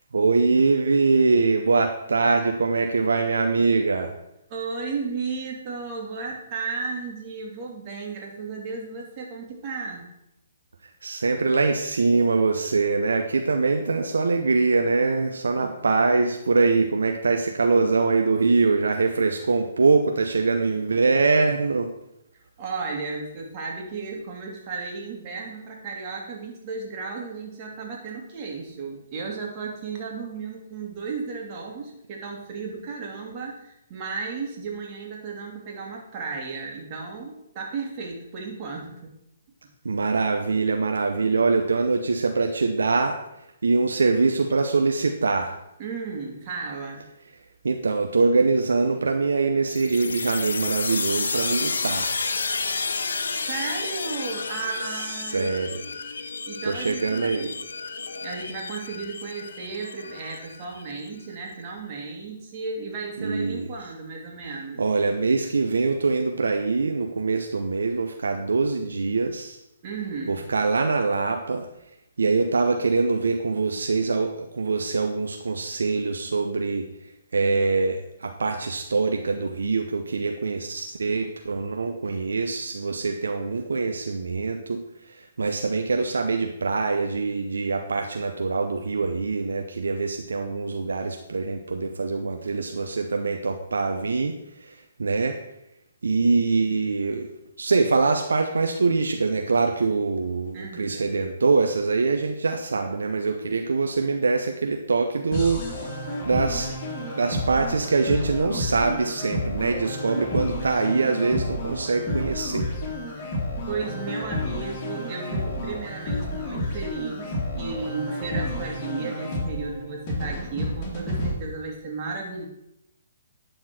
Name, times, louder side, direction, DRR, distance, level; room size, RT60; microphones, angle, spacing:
voice 1, 0.1-4.1 11.0-21.9 39.8-43.2 43.6-45.6 47.6-52.1 54.9-55.8 56.6-57.5 63.2-63.7 64.8-69.6 70.3-71.7 72.2-76.9 77.3-84.8 85.1-95.4 96.0-97.3 97.6-106.7 107.2-112.7, right 4 dB, 75° right, 4 dB, 0.8 m, -23 dB
voice 2, 4.5-10.1 22.6-39.1 45.8-47.0 53.5-55.6 56.5-57.5 58.2-64.8 69.8-70.4 100.5-101.0 113.1-113.3 113.7-122.4, right 4 dB, 35° right, 0 dB, 2.5 m, -34 dB
sound 1, 49.7-61.1, left 4 dB, 70° left, 0.9 m, -31 dB
sound 2, 105.3-121.3, left 1 dB, 30° left, 2.8 m, -30 dB
11.0 x 4.4 x 6.0 m, 0.84 s
figure-of-eight pair, 135°, 0 cm